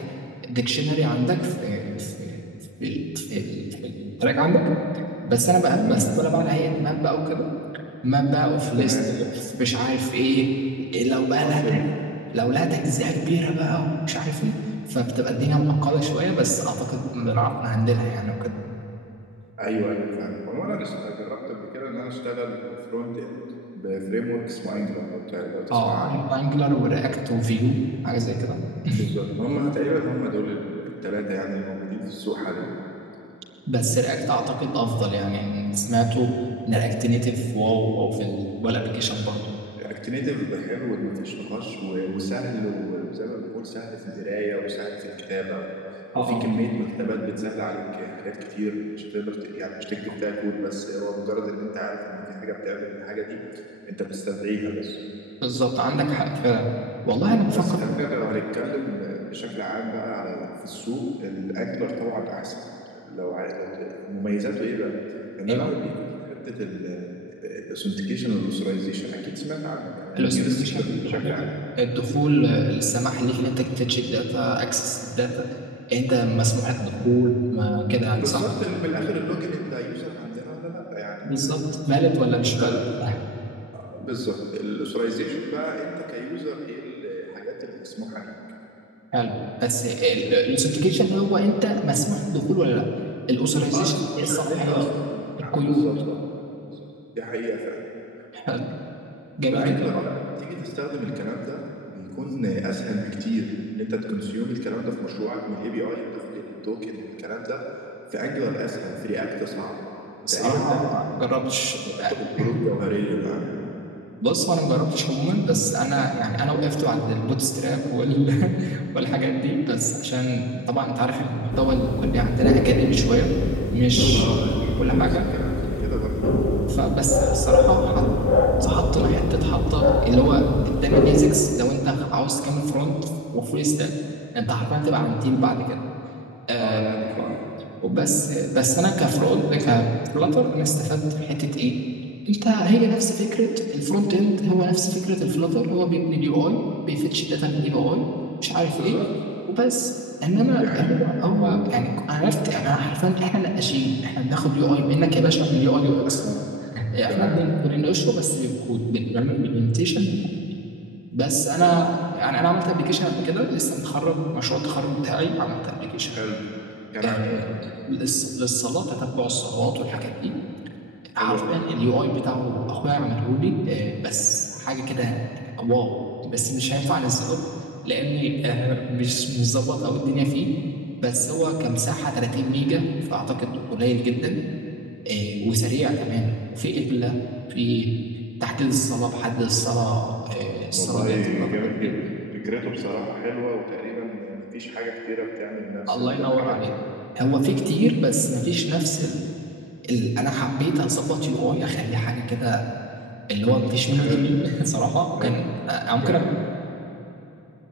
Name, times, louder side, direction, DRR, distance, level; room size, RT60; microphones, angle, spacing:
voice 1, 0.5-2.5 2.8-4.7 5.2-7.5 8.0-9.2 9.6-10.5 10.9-11.8 12.3-14.5 14.9-18.5 25.7-27.8 28.0-28.6 28.8-29.0 33.7-36.3 36.7-39.4 46.1-46.4 55.4-56.7 57.1-58.0 65.5-65.7 70.1-70.4 70.7-71.4 71.8-75.4 75.9-78.2 81.2-83.1 89.1-92.9 93.3-94.9 95.5-95.9 98.3-98.7 99.4-100.0 110.3-112.5 114.2-123.3 123.7-124.4 124.8-125.3 126.7-128.1 128.6-133.0 133.3-133.9 134.3-135.8 136.5-136.8 137.2-137.3 137.8-141.7 142.3-146.6 146.9-148.0 148.4-148.9 149.5-149.9 150.2-156.2 156.8-160.2 161.1-166.2 167.0-167.5 167.9-170.3 171.1-175.2 175.6-177.4 177.8-180.5 181.0-184.4 185.1-187.2 187.5-187.9 188.4-191.9 195.9-196.7 197.2-199.2 199.9-202.6 203.3-205.4 205.7-206.2, right 2 dB, 60° right, 0 dB, 2.6 m, -22 dB
voice 2, 8.8-9.1 11.4-11.8 19.6-23.4 23.7-26.2 28.9-32.7 39.1-39.2 39.8-45.7 46.3-53.4 53.9-55.0 57.5-62.5 63.1-64.9 65.4-67.1 67.4-71.5 78.2-81.3 82.6-82.9 83.7-88.3 90.3-90.4 93.7-94.0 94.3-96.2 96.6-96.9 97.1-97.8 99.5-107.6 108.1-109.7 110.3-111.0 111.8-113.7 116.0-116.1 124.1-126.4 136.6-137.4 148.8-149.1 150.6-150.9 156.1-156.4 157.1-157.4 161.6-161.8 166.1-166.4 166.9-167.7 171.2-171.5 190.7-196.5 203.9-204.3 205.2-205.4 206.0-206.2, right 1 dB, 45° right, -2 dB, 2.9 m, -29 dB
sound 1, 121.5-131.2, left 2 dB, 65° left, 2.3 m, -21 dB
21.5 x 21.0 x 9.4 m, 2.8 s
head